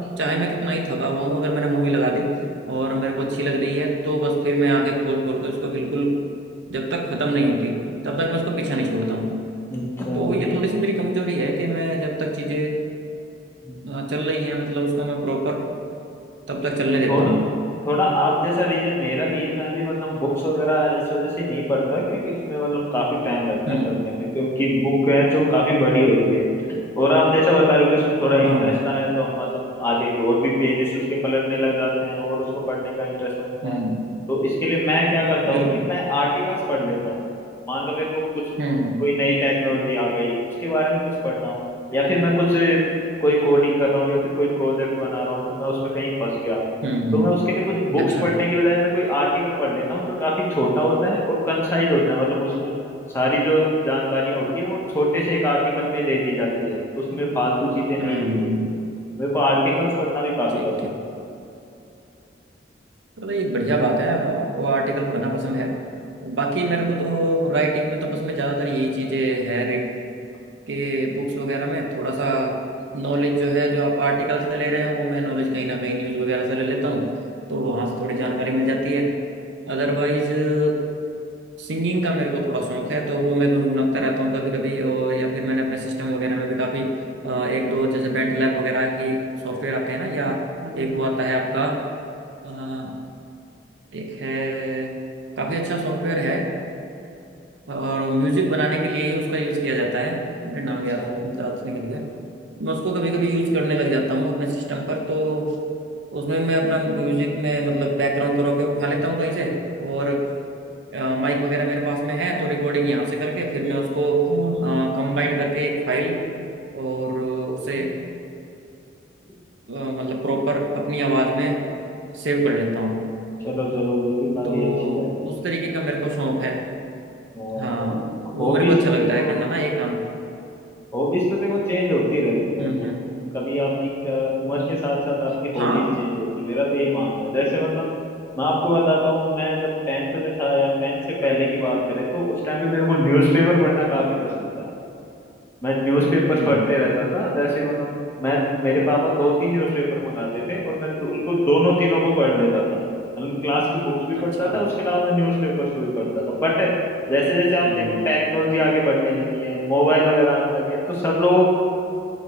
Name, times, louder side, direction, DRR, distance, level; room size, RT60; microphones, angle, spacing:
voice 1, 0.2-2.3 2.7-6.2 6.7-9.4 10.1-12.8 13.8-15.6 16.5-17.5 23.7-24.0 28.4-28.8 33.6-34.0 35.4-35.8 38.6-39.0 46.8-47.3 47.9-48.3 58.0-58.7 60.5-60.9 63.2-65.8 66.2-69.9 70.7-72.6 72.9-77.1 77.5-79.1 79.7-80.8 81.6-86.9 87.2-91.8 92.4-93.0 93.9-94.9 95.4-96.5 97.7-102.1 102.6-105.5 106.1-110.3 110.9-116.4 116.7-118.0 119.7-121.6 122.1-123.0 124.4-126.6 127.6-128.1 128.3-130.0 132.6-133.1 135.6-135.9 143.8-144.1 146.3-146.7 154.1-154.6 157.6-158.0, right 1 dB, 90° right, 2 dB, 0.7 m, -24 dB
voice 2, 9.7-10.5 13.6-13.8 17.1-17.3 17.8-26.4 27.0-33.8 34.3-37.2 37.7-38.4 39.0-41.6 41.9-42.8 43.2-46.6 47.1-52.7 53.1-58.5 59.2-61.0 101.0-101.1 123.4-125.3 127.3-128.0 128.4-129.5 130.9-132.9 133.3-137.9 138.4-144.7 145.6-147.9 148.2-152.8 153.2-156.8 157.1-161.4, equal, 15° left, -4 dB, 0.9 m, -22 dB
5.0 x 4.1 x 4.7 m, 2.7 s
head